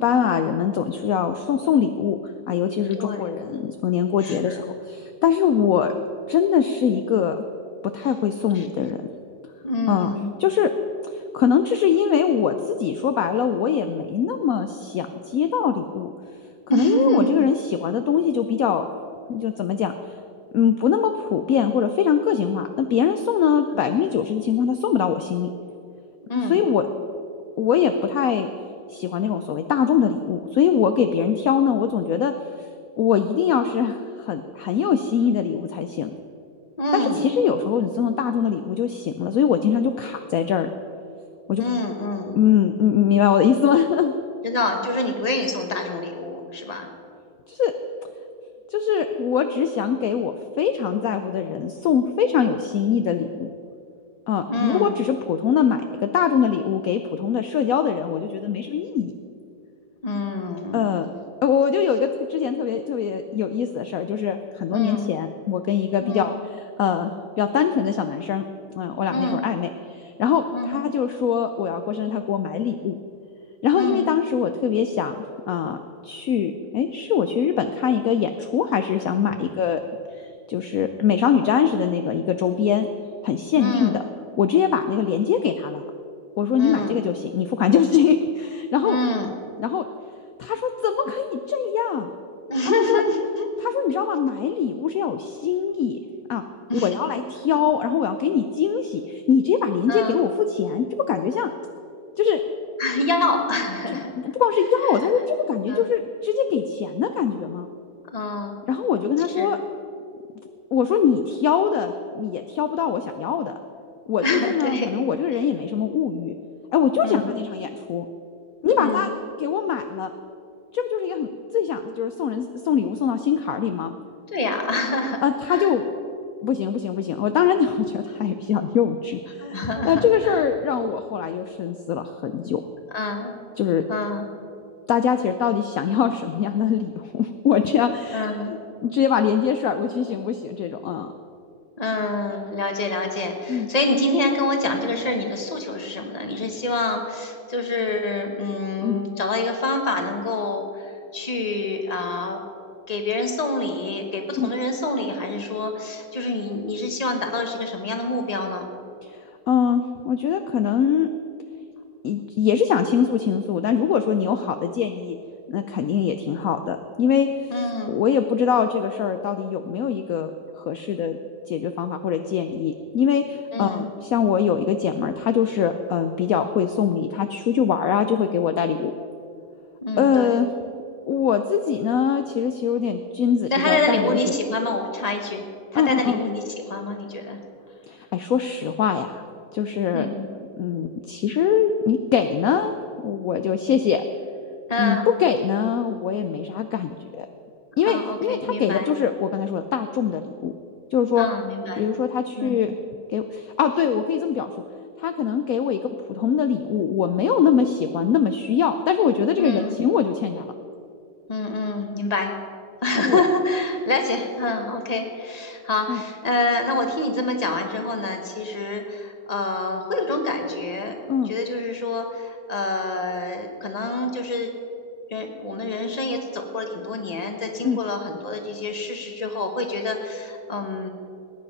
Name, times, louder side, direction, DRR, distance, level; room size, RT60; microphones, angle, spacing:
voice 1, 0.0-2.2 2.5-5.9 6.3-7.4 7.9-9.0 9.9-10.1 10.4-10.7 11.1-16.1 16.7-18.9 19.3-19.9 20.5-25.5 26.5-26.8 27.6-28.5 28.9-32.3 33.0-36.1 36.9-40.7 41.5-41.6 42.3-44.1 47.5-47.7 48.7-53.5 54.3-59.1 60.7-61.1 61.4-67.1 67.4-68.4 68.8-73.0 73.6-75.1 75.5-75.8 76.0-79.8 80.5-82.9 83.2-84.0 84.4-85.8 86.4-89.0 89.6-89.8 90.4-92.1 92.9-93.0 93.6-96.0 96.3-96.4 96.7-101.5 102.2-102.4 103.9-104.0 104.4-107.7 108.7-109.6 110.7-113.6 114.1-116.3 116.7-118.1 118.6-119.1 119.4-120.1 120.7-123.9 125.2-125.8 126.4-132.6 133.6-133.8 134.9-141.1 143.5-143.7 148.8-149.0 154.4-154.5 159.0-159.1 159.5-161.1 162.0-165.2 165.5-167.3 167.6-170.3 170.6-171.2 171.5-178.9 180.0-180.5 181.1-184.3 185.7-186.2 187.9-189.2 189.5-190.1 190.6-192.8 193.0-194.0 194.8-197.3 197.8-200.5 200.9-201.3 201.7-202.7 203.1-204.5 205.0-205.8 206.1-210.5 213.0-213.2 215.9-216.0 221.1-221.3 227.6-227.8, left 8 dB, 65° left, 8 dB, 0.9 m, -22 dB
voice 2, 2.9-3.2 4.2-4.6 8.5-8.7 9.6-10.3 16.7-17.4 23.5-23.6 26.3-26.6 36.8-37.2 41.6-42.4 44.4-46.9 54.5-55.0 60.0-60.9 64.7-65.1 66.0-66.4 69.1-69.5 70.5-70.8 73.7-74.1 83.6-84.0 86.6-87.0 88.8-89.3 92.5-93.5 96.7-96.9 97.5-97.6 99.9-100.2 102.8-104.1 105.7-105.9 108.1-108.6 109.3-109.5 114.2-115.1 115.3-115.4 117.0-117.3 118.8-119.1 124.3-125.2 125.5-125.7 129.4-130.4 132.9-133.4 133.9-134.3 138.1-138.6 141.8-152.4 152.9-158.6 167.5-167.9 173.5-173.9 179.8-180.4 183.5-185.4 185.7-187.4 189.9-190.3 194.7-195.1 197.8-198.9 201.1-201.9 202.4-202.7 209.4-209.8 211.3-212.4 212.8-224.5 225.1-230.9, left 2 dB, 25° left, 4 dB, 1.2 m, -26 dB
19.5 x 9.5 x 5.4 m, 2.5 s
omnidirectional pair, 1.9 m